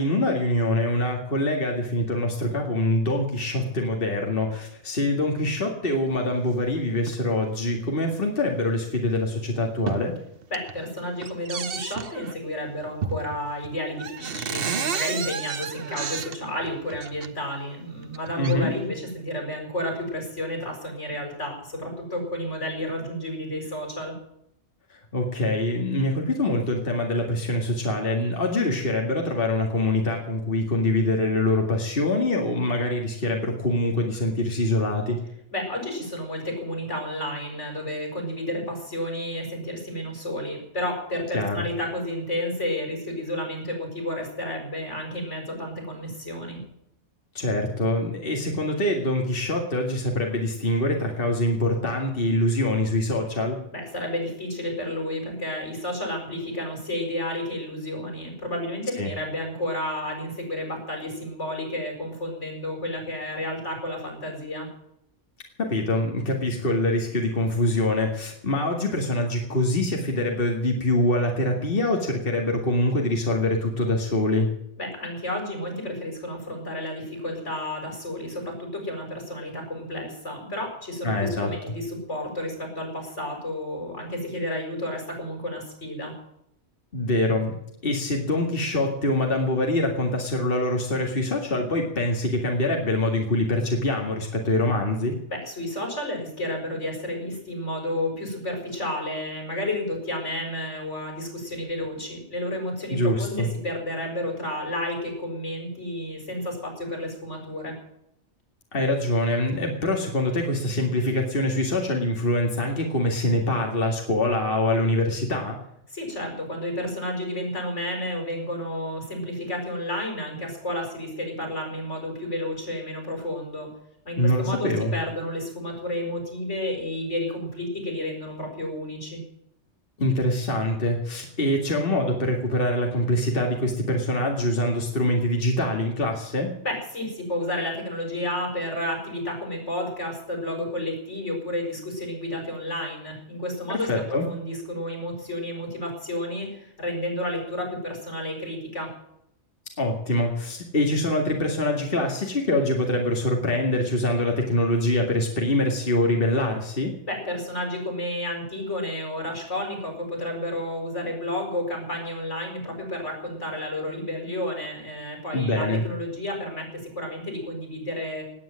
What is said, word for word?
In una riunione una collega ha definito il nostro capo un Don Chisciotte moderno. Se Don Chisciotte o Madame Bovary vivessero oggi, come affronterebbero le sfide della società attuale? Beh, personaggi come Don Chisciotte inseguirebbero ancora ideali difficili, magari impegnandosi in cause sociali oppure ambientali. Madame Bovary Mhm. invece sentirebbe ancora più pressione tra sogni e realtà, soprattutto con i modelli irraggiungibili dei social. Ok, mi ha colpito molto il tema della pressione sociale. Oggi riuscirebbero a trovare una comunità con cui condividere le loro passioni o magari rischierebbero comunque di sentirsi isolati? Beh, oggi ci sono molte comunità online dove condividere passioni e sentirsi meno soli, però per Chiaro. personalità così intense il rischio di isolamento emotivo resterebbe anche in mezzo a tante connessioni. Certo, e secondo te Don Chisciotte oggi saprebbe distinguere tra cause importanti e illusioni sui social? Beh, sarebbe difficile per lui perché i social amplificano sia ideali che illusioni. Probabilmente Sì. finirebbe ancora ad inseguire battaglie simboliche confondendo quella che è realtà con la fantasia. Capito, capisco il rischio di confusione, ma oggi personaggi così si affiderebbero di più alla terapia o cercherebbero comunque di risolvere tutto da soli? Beh, anche oggi molti preferiscono affrontare la difficoltà da soli, soprattutto chi ha una personalità complessa, però ci sono Ah, più strumenti esatto. di supporto rispetto al passato, anche se chiedere aiuto resta comunque una sfida. Vero. E se Don Chisciotte o Madame Bovary raccontassero la loro storia sui social, poi pensi che cambierebbe il modo in cui li percepiamo rispetto ai romanzi? Beh, sui social rischierebbero di essere visti in modo più superficiale, magari ridotti a meme o a discussioni veloci. Le loro emozioni profonde si Giusto. perderebbero tra like e commenti senza spazio per le sfumature. Hai ragione, eh, però secondo te questa semplificazione sui social influenza anche come se ne parla a scuola o all'università? Sì, certo, quando i personaggi diventano meme o vengono semplificati online, anche a scuola si rischia di parlarne in modo più veloce e meno profondo, ma in Non questo lo modo si sapevo. perdono le sfumature emotive e i veri conflitti che li rendono proprio unici. Interessante. E c'è un modo per recuperare la complessità di questi personaggi usando strumenti digitali in classe? Beh, sì, si può usare la tecnologia per attività come podcast, blog collettivi oppure discussioni guidate online. In questo modo si Perfetto. approfondiscono emozioni e motivazioni, rendendo la lettura più personale e critica. Ottimo. E ci sono altri personaggi classici che oggi potrebbero sorprenderci usando la tecnologia per esprimersi o ribellarsi? Beh, personaggi come Antigone o Raskolnikov potrebbero usare blog o campagne online proprio per raccontare la loro ribellione. Eh, poi la Bene. tecnologia permette sicuramente di condividere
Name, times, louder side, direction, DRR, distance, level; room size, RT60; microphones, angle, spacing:
voice 1, 0.0-10.1 18.4-18.7 24.9-35.2 41.3-41.7 47.3-53.6 59.0-59.1 65.6-74.5 81.0-81.7 86.9-87.5 87.8-95.2 102.9-103.5 108.7-115.6 124.2-124.9 130.0-136.5 143.7-144.3 149.8-156.9 165.3-165.9, left 1 dB, 50° left, 1 dB, 2.3 m, -24 dB
sound 1, 6.9-7.2 8.1-8.2 8.9-9.0 9.4-10.1 10.4-10.8 11.2-12.4 13.0-13.4 13.6-13.7 14.0-17.3 18.0-18.5, right 6 dB, 55° right, 1.1 m, -31 dB
voice 2, 10.5-24.1 35.5-46.6 53.7-64.7 74.8-86.1 95.3-107.7 115.9-123.7 124.0-129.2 136.6-148.9 157.0-166.6 166.9-168.2, left 1 dB, 90° left, 2 dB, 6.8 m, -31 dB
18.5 x 9.4 x 7.5 m, 0.78 s
omnidirectional pair, 1.2 m